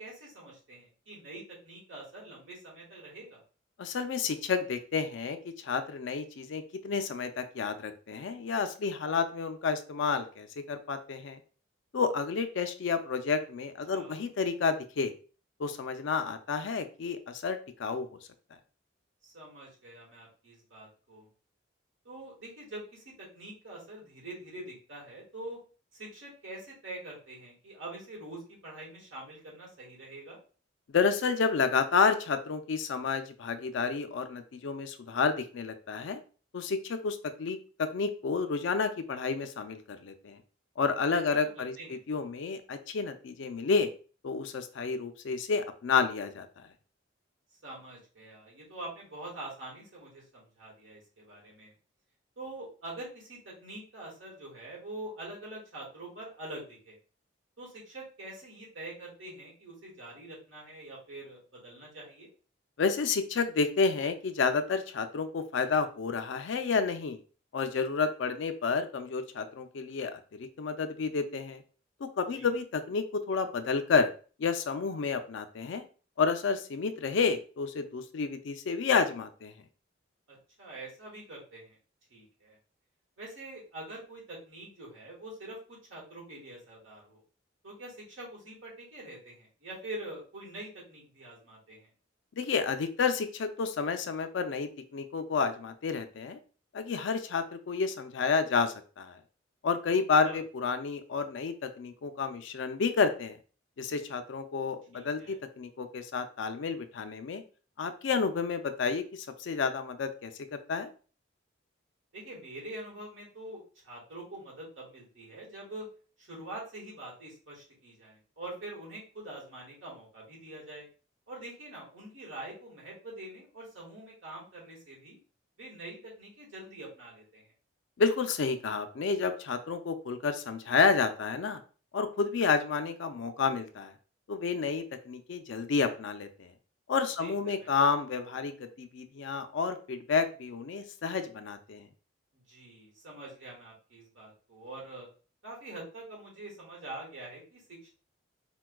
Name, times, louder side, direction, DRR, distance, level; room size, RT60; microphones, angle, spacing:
voice 1, 0.0-3.4 13.9-14.2 19.2-21.3 22.0-25.6 25.9-30.4 41.1-42.0 47.6-51.7 52.4-57.0 57.6-62.3 72.3-72.5 80.3-81.8 82.1-82.6 83.2-87.2 87.6-91.9 100.2-100.4 104.9-105.4 112.1-115.9 116.2-120.9 121.3-125.2 125.6-127.5 137.2-137.7 142.3-145.1 145.4-147.9, right 1 dB, 85° right, -3 dB, 1.5 m, -45 dB
voice 2, 3.8-5.4 5.6-11.4 11.9-15.1 15.6-18.1 30.9-36.2 36.5-40.4 40.8-43.9 44.2-46.5 62.8-67.2 67.5-71.6 72.0-74.1 74.4-75.8 76.2-79.5 92.3-96.4 96.7-99.2 99.6-103.4 103.8-107.4 107.8-110.9 128.0-131.6 131.9-133.9 134.3-136.5 136.9-141.9, left 5 dB, 70° left, 9 dB, 0.4 m, -30 dB
4.5 x 2.2 x 2.2 m, 0.38 s
head